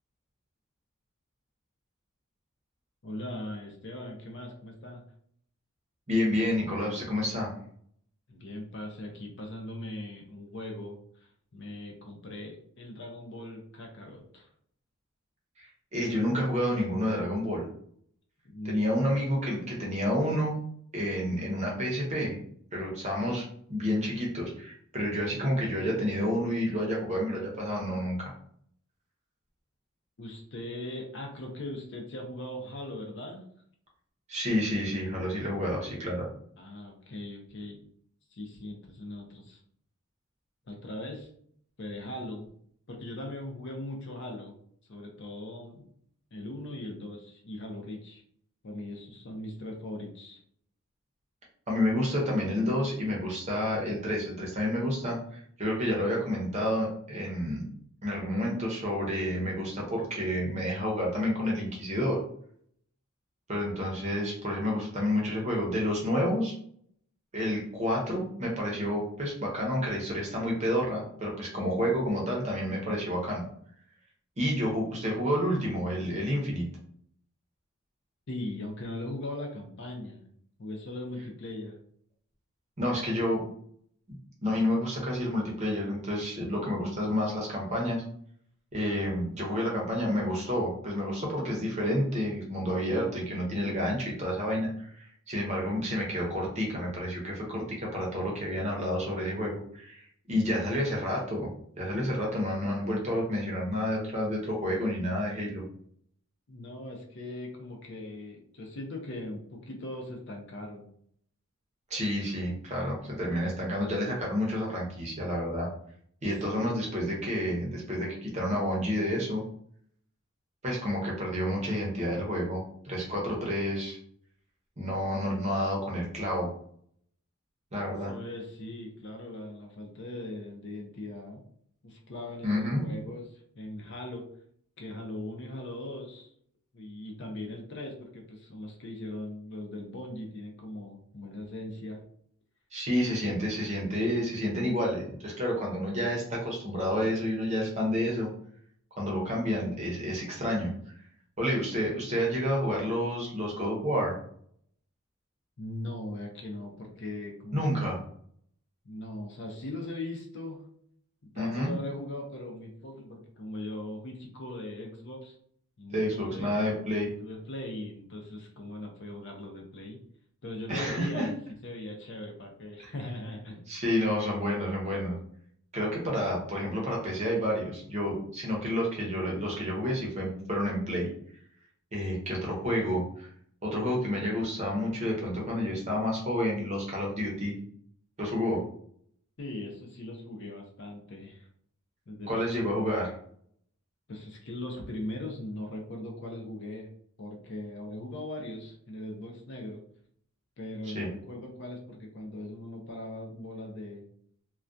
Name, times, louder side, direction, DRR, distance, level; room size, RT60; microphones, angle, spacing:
voice 1, 3.0-5.0 8.3-14.5 18.4-19.7 30.2-33.4 36.6-37.8 38.3-39.6 40.7-41.3 41.8-42.5 42.9-44.6 44.9-45.9 46.3-48.2 48.6-50.4 78.3-80.3 80.6-81.8 106.5-110.9 128.1-131.4 131.8-134.3 134.8-136.3 136.7-142.0 155.6-157.9 158.8-160.6 161.3-165.4 165.8-166.7 167.2-170.0 170.4-171.4 171.6-173.6 189.4-191.5 192.1-192.4 194.1-196.9 197.2-199.8 200.6-204.0, left 1 dB, 55° left, 1 dB, 0.5 m, -40 dB
voice 2, 6.1-7.5 15.6-17.6 18.6-20.6 20.9-22.4 22.7-28.3 34.3-36.3 51.7-57.7 58.0-62.2 63.5-66.5 67.3-73.4 74.4-76.6 82.8-83.4 84.4-88.0 88.7-101.5 101.8-105.6 111.9-115.7 116.2-119.4 120.6-124.0 124.8-126.5 127.7-128.1 132.4-132.9 142.7-148.3 149.0-150.7 151.4-154.2 157.5-158.0 161.4-161.7 165.9-167.1 170.7-171.3 173.7-175.2 175.7-181.1 181.9-183.3 183.6-187.5 188.2-188.6 192.3-193.1 200.9-201.1, equal, 30° right, -2 dB, 0.7 m, -29 dB
2.2 x 2.2 x 2.5 m, 0.63 s
head